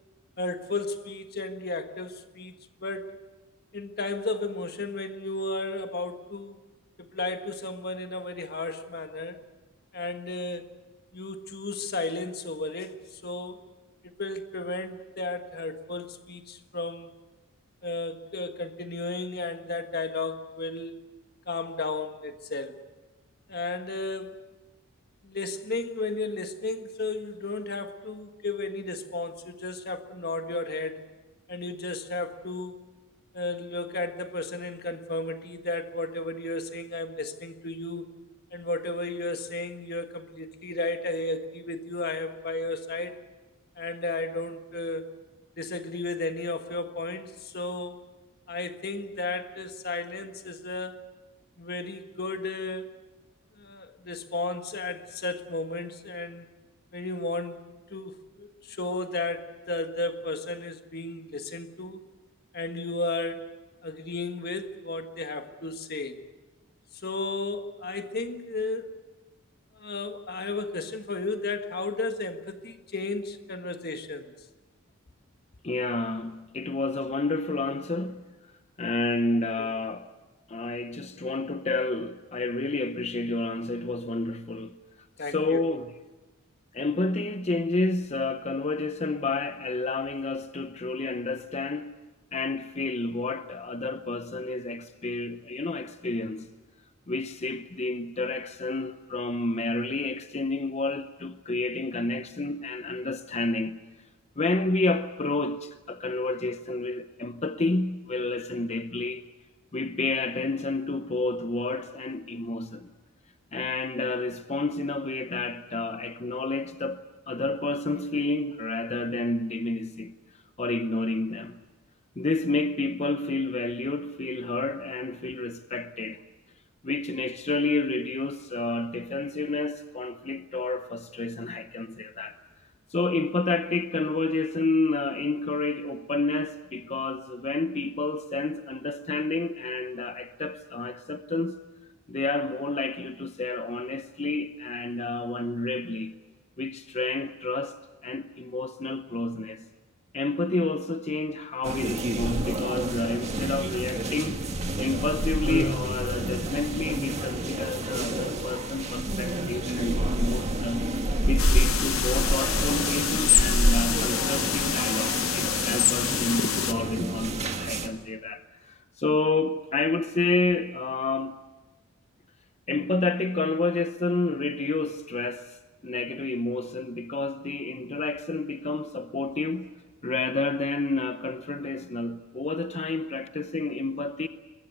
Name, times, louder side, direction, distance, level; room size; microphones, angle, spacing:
voice 1, 0.4-2.5 2.8-3.2 3.7-6.6 7.0-9.4 9.9-10.7 11.1-13.6 14.0-17.1 17.8-21.0 21.5-22.8 23.5-24.3 25.2-31.1 31.5-32.8 33.3-38.1 38.5-43.2 43.8-45.1 45.6-48.0 48.5-51.0 51.6-52.9 53.6-56.5 56.9-57.5 57.9-62.0 62.5-66.2 67.0-68.9 69.7-74.3 79.6-79.7 85.2-85.6, left 2 dB, 50° left, 1.5 m, -33 dB
voice 2, 75.6-78.3 78.8-80.1 80.5-84.8 85.3-85.9 86.7-91.9 92.3-96.5 97.1-103.8 104.4-109.2 109.7-112.9 113.5-120.1 120.6-121.6 122.2-126.2 126.8-132.4 132.9-141.6 142.1-146.2 146.6-147.8 148.0-149.6 150.1-154.4 154.8-160.9 161.2-171.4 172.7-175.6 175.8-179.7 180.0-184.3, left 3 dB, 30° left, 0.7 m, -30 dB
sound 1, 151.6-167.9, right 1 dB, 30° right, 1.8 m, -28 dB
sound 2, 161.4-166.7, left 12 dB, 75° left, 0.7 m, -26 dB
22.0 x 22.0 x 8.2 m
head